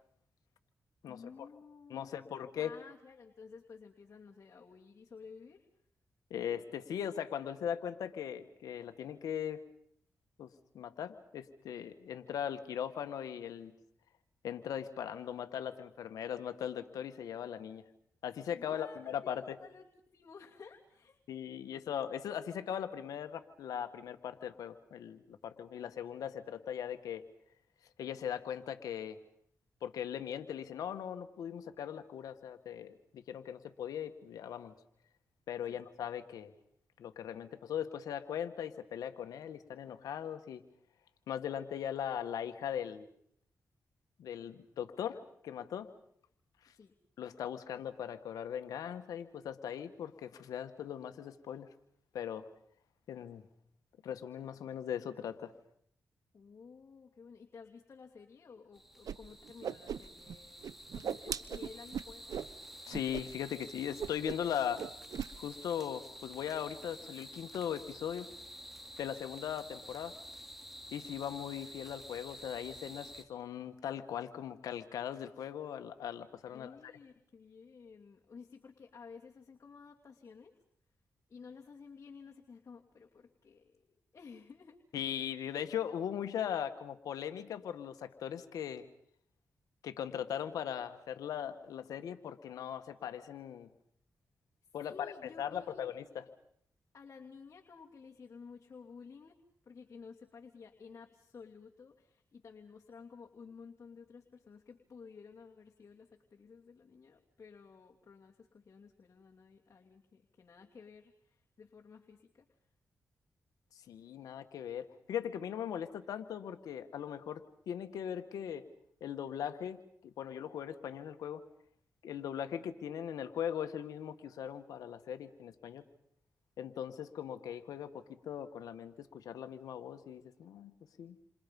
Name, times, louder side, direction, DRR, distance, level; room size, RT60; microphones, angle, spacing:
voice 1, 1.1-5.6 18.6-21.2 35.7-35.8 46.7-46.9 56.3-62.4 76.5-80.5 81.3-83.8 84.1-84.8 94.8-96.3 96.9-99.4 99.7-112.4, left 5 dB, 55° left, 1 dB, 2.8 m, -54 dB
voice 2, 1.9-2.7 6.3-9.6 10.4-10.5 10.7-13.7 14.4-17.8 18.2-19.6 21.3-27.2 28.0-29.2 29.8-34.7 35.5-36.5 37.0-40.6 41.3-43.1 44.2-45.9 47.2-51.7 52.1-52.5 53.1-53.4 54.0-55.5 62.9-64.9 65.4-68.3 69.0-70.1 70.9-76.9 84.9-88.9 89.8-93.7 94.7-94.9 95.4-96.2 113.9-118.7 119.0-121.4 122.0-125.8 126.6-127.9 128.2-131.1, left 9 dB, 90° left, 9 dB, 1.7 m, -39 dB
sound 1, 58.7-73.2, equal, 5° right, 3.0 m, -50 dB
Whoosh swoosh swish, 59.0-59.2 59.4-60.4 60.6-62.5 62.9-63.2 63.5-63.6 64.0-64.5 64.8-65.3, right 8 dB, 75° right, 1.1 m, -38 dB
29.5 x 26.5 x 5.5 m, 0.66 s
cardioid pair, 55°, 6 cm